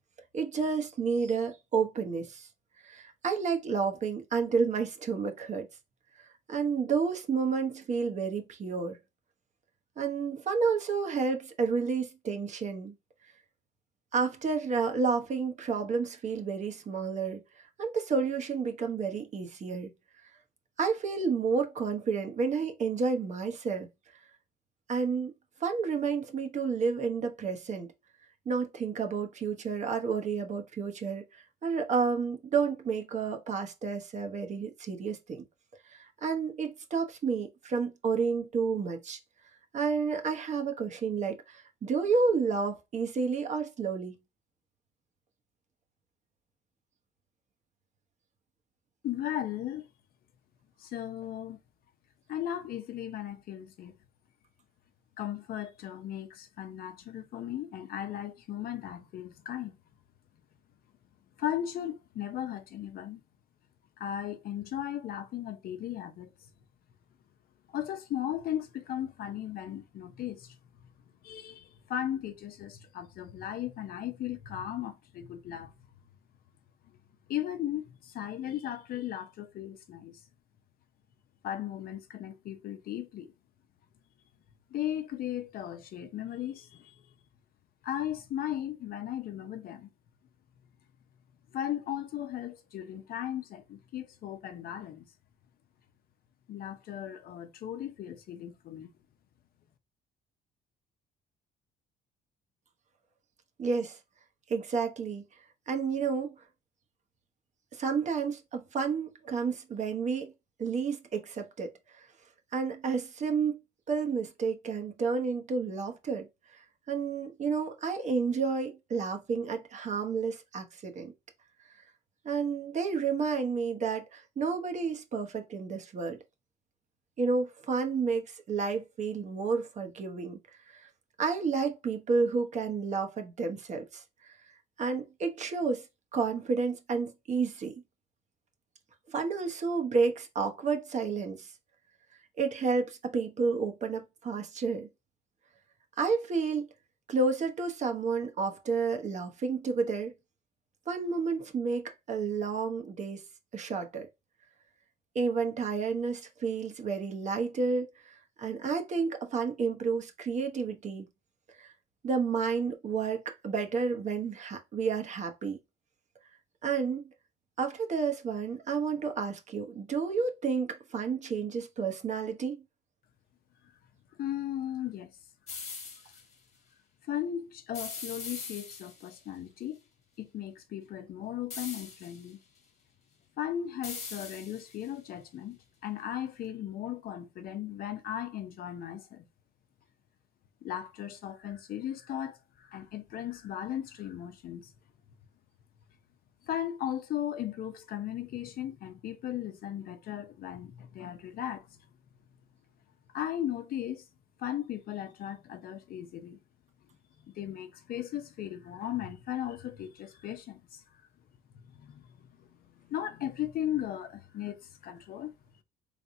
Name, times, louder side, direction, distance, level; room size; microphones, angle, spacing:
voice 1, 0.3-2.5 2.8-5.7 6.2-9.0 10.0-12.9 14.1-17.4 17.8-19.9 20.8-23.9 24.9-25.3 25.6-27.9 28.5-35.4 35.9-39.2 39.7-44.2 103.6-104.0 104.5-105.2 105.7-106.3 107.7-110.3 110.6-112.1 112.5-113.6 113.9-116.3 116.5-121.1 122.2-126.2 127.2-130.4 130.7-130.9 131.2-134.4 134.8-135.9 136.1-137.7 139.1-141.5 142.4-144.9 146.0-146.7 147.1-150.1 150.9-153.2 153.5-154.1 155.1-161.1 161.6-161.7 162.0-165.6 166.6-167.1 167.6-172.6, right 5 dB, 45° right, 1.1 m, -31 dB
voice 2, 49.0-49.9 50.8-51.6 52.3-53.9 55.2-59.8 61.4-63.2 64.0-66.3 67.7-70.6 71.2-75.7 77.3-80.2 81.4-83.3 84.7-87.0 87.8-89.9 91.5-95.1 96.5-98.9 174.2-175.1 177.0-179.8 180.2-182.4 183.4-189.3 190.6-194.7 196.4-201.8 203.1-204.0 204.4-206.4 207.3-211.0 211.7-215.3, left 11 dB, 60° left, 0.7 m, -36 dB
sound 1, 175.5-176.2 177.7-179.2 181.5-182.3 183.8-184.9, left 5 dB, 40° left, 1.4 m, -41 dB
4.0 x 3.3 x 2.6 m
cardioid pair, 110°, 17 cm